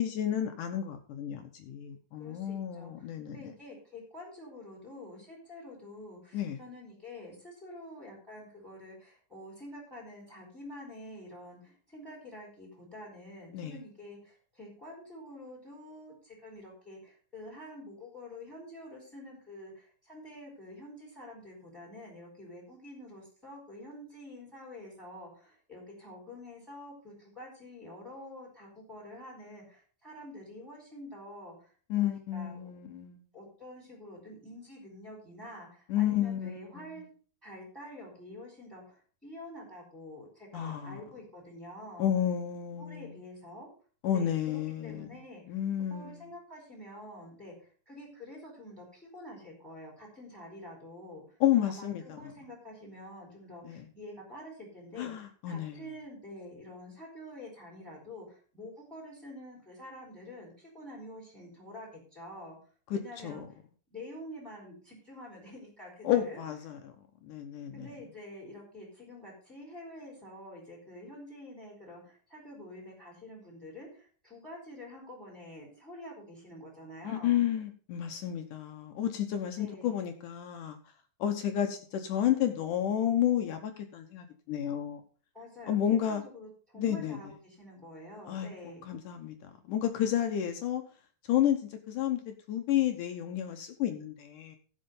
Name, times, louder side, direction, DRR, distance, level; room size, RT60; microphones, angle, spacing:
voice 1, 0.0-3.4 6.3-6.6 13.5-13.8 31.9-33.2 35.9-37.0 40.5-41.0 42.0-43.2 44.0-45.1 45.5-46.3 51.4-52.2 53.6-53.8 55.0-55.8 62.9-63.4 66.0-66.9 67.3-67.9 77.0-80.8 81.2-85.0 85.7-86.2 86.8-87.2 88.3-88.5 88.9-89.4 89.7-90.8 91.3-94.6, left 10 dB, 70° left, 5 dB, 2.3 m, -31 dB
voice 2, 2.2-32.7 33.3-37.1 37.4-42.1 42.8-43.7 44.1-45.4 45.9-51.4 51.6-62.6 62.9-63.4 63.9-66.4 67.7-77.4 79.6-80.0 85.3-85.8 86.0-88.9, left 1 dB, ahead, -1 dB, 4.3 m, -47 dB
16.0 x 5.6 x 5.4 m, 0.40 s
omnidirectional pair, 4.1 m